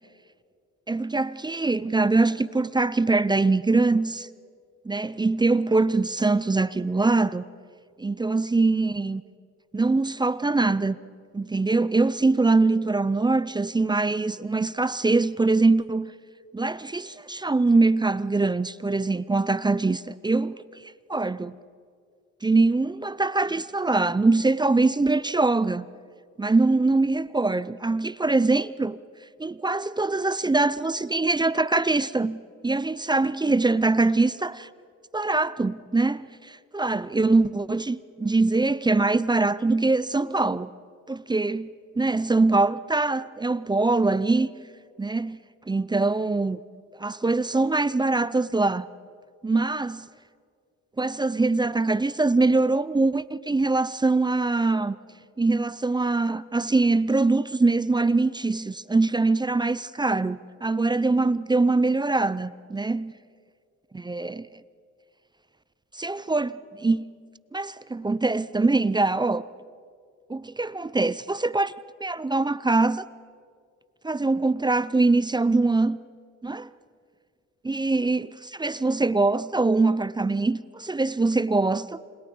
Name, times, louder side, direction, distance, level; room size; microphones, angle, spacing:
voice 1, 0.9-4.3 4.8-7.4 8.0-9.2 9.7-11.0 11.3-16.1 16.5-20.8 21.1-21.5 22.4-25.9 26.4-29.0 29.4-34.7 35.1-40.7 41.1-44.5 45.0-45.4 45.7-46.6 47.0-48.9 49.4-50.1 51.0-55.0 55.4-63.1 63.9-64.5 65.9-67.1 67.5-69.5 70.3-71.7 72.0-73.0 74.0-76.0 76.4-76.7 77.6-82.0, right 3 dB, 15° right, 0.5 m, -23 dB
30.0 x 27.0 x 5.4 m
cardioid pair, 90°, 30 cm